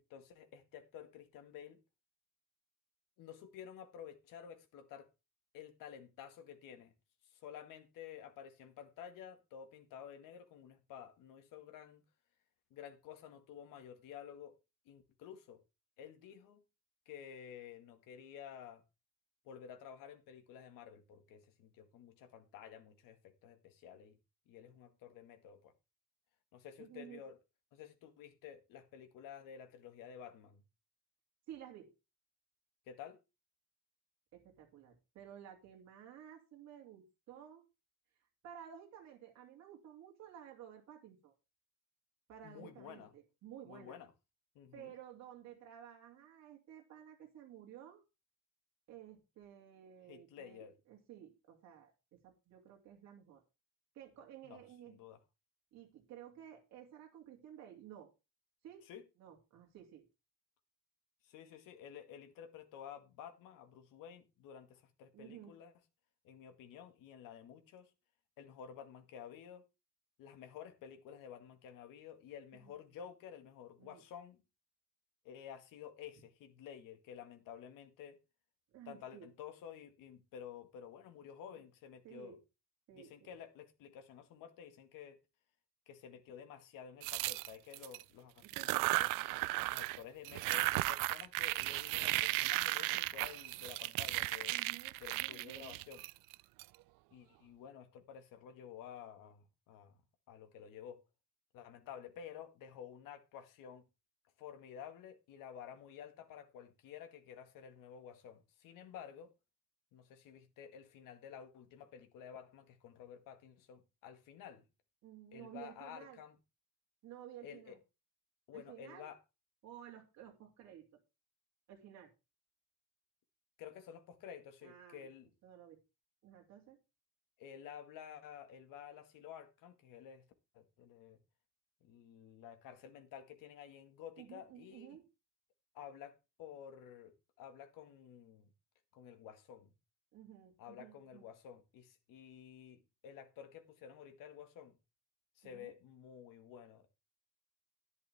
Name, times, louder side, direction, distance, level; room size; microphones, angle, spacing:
voice 1, 0.0-1.8 3.2-5.1 5.5-6.9 7.3-12.0 12.7-14.6 14.9-15.6 16.0-16.6 17.1-18.8 19.4-24.2 24.5-25.7 26.5-27.4 27.7-30.6 32.9-33.2 42.4-43.1 43.7-44.1 44.6-44.9 50.1-50.7 54.4-54.6 54.9-55.2 58.9-59.0 61.3-65.7 66.2-67.9 68.4-69.6 70.2-74.4 75.2-78.2 78.9-82.4 82.9-85.2 85.9-89.1 89.7-94.6 95.0-96.0 97.1-100.0 100.3-101.0 101.5-103.8 104.4-109.3 109.9-114.6 115.3-116.3 117.4-117.8 118.5-119.2 123.6-125.3 127.4-130.2 130.5-131.2 131.8-134.9 135.7-138.5 138.9-139.7 140.6-144.7 145.4-146.9, left 8 dB, 70° left, 2.0 m, -52 dB
voice 2, 26.8-27.2 31.5-31.9 34.3-37.6 38.4-41.3 42.3-44.0 44.7-48.0 48.9-53.4 53.9-55.0 55.7-58.1 58.6-58.9 59.2-60.1 65.1-65.5 72.5-72.8 73.8-74.0 78.7-79.3 81.5-81.6 82.0-82.4 82.9-83.3 88.4-88.9 94.5-95.8 115.0-116.2 117.0-117.8 118.5-119.1 119.6-121.0 121.7-122.1 124.6-125.1 125.4-125.8 126.2-126.8 134.2-135.1 140.1-141.2 145.4-145.7, right 10 dB, 55° right, 2.9 m, -54 dB
sound 1, 87.0-88.0 88.4-90.0 90.2-96.6, right 20 dB, 80° right, 0.5 m, -35 dB
11.0 x 10.5 x 3.6 m
cardioid pair, 175°, 33 cm